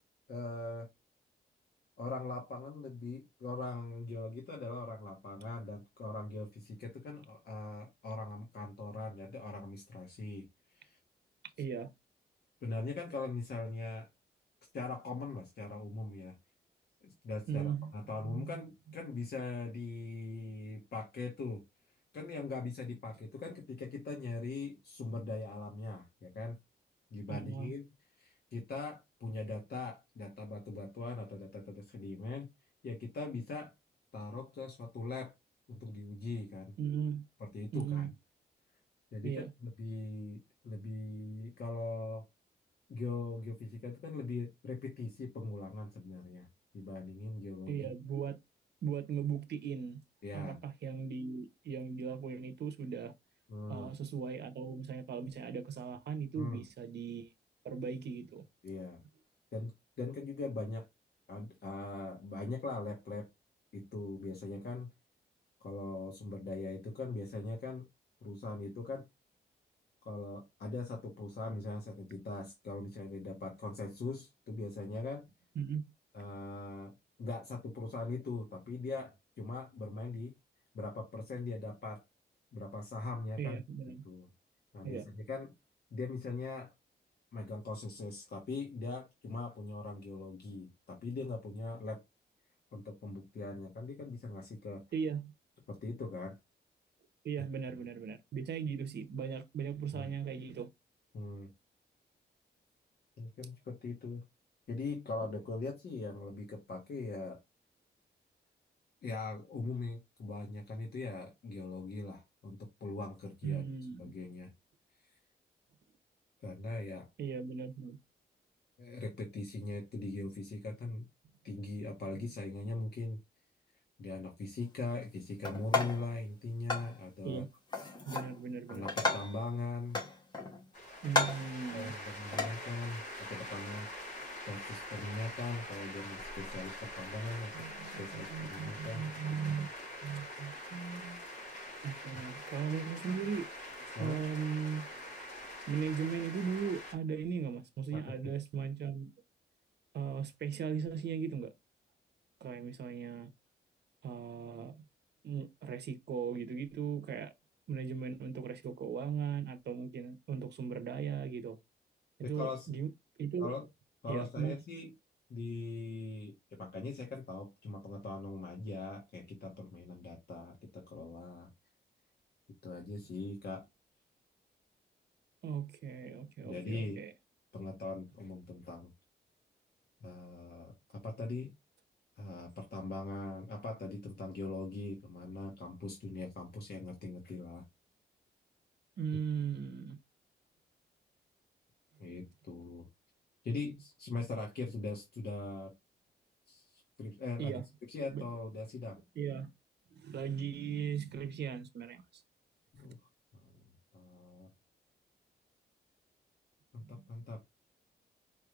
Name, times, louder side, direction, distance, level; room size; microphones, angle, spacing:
voice 1, 0.3-0.9 2.0-10.5 10.7-11.0 12.6-14.1 14.7-16.4 17.0-21.6 22.1-26.6 27.1-27.8 28.2-32.5 32.8-33.7 34.1-35.3 35.7-36.7 37.4-38.1 39.1-42.2 42.9-46.5 46.7-47.9 50.2-50.6 53.5-53.9 56.3-56.6 58.6-59.0 59.5-59.7 60.0-60.9 61.3-63.3 63.7-64.9 65.6-67.9 68.2-69.1 70.0-75.2 76.1-76.9 77.2-80.3 80.7-82.0 82.5-83.6 84.0-84.3 84.7-85.5 85.9-86.7 87.3-92.0 92.7-94.8 95.7-96.4 99.9-100.1 101.1-101.5 103.2-104.2 104.7-107.4 109.0-113.6 114.0-114.5 116.4-117.1 118.8-121.1 121.4-123.2 124.0-127.4 128.7-130.0 131.7-139.4 143.9-144.2 147.9-148.3 162.2-162.7 163.4-163.6 164.0-164.9 165.3-171.5 172.6-173.7 176.4-177.0 177.5-178.9 180.0-181.5 182.2-187.6 192.0-192.9 193.4-195.7 196.5-197.6 197.9-199.0 202.7-203.0 203.3-203.4 203.9-204.5 206.7-207.4, left 3 dB, 65° left, 1.5 m, -41 dB
voice 2, 11.6-11.9 17.5-17.9 18.2-18.6 27.3-27.7 36.8-37.2 37.7-38.1 39.2-39.5 47.7-48.4 48.8-50.0 50.3-53.1 53.7-57.3 57.6-58.4 75.5-75.8 83.4-84.0 84.8-85.0 94.9-95.3 97.2-100.7 113.4-114.1 117.2-118.0 127.2-127.5 128.1-128.9 131.0-131.9 137.5-141.2 141.8-143.5 144.0-144.9 145.7-149.1 149.9-151.5 152.4-153.3 154.0-154.8 155.2-157.3 157.7-161.6 162.2-162.9 163.2-163.5 164.1-164.5 175.4-177.1 189.0-190.0 197.4-197.6 198.1-198.2 199.2-199.5 199.9-202.2 206.8-207.1, right 7 dB, 70° right, 0.9 m, -38 dB
sound 1, 125.4-126.1 126.7-126.9 127.7-128.3 128.7-129.4 129.9-130.6 131.1-131.5 132.3-132.5, left 3 dB, 25° left, 1.1 m, -33 dB
sound 2, 130.7-146.9, left 1 dB, 45° left, 3.1 m, -45 dB
5.3 x 3.3 x 2.5 m
wide cardioid pair, 155°, 18 cm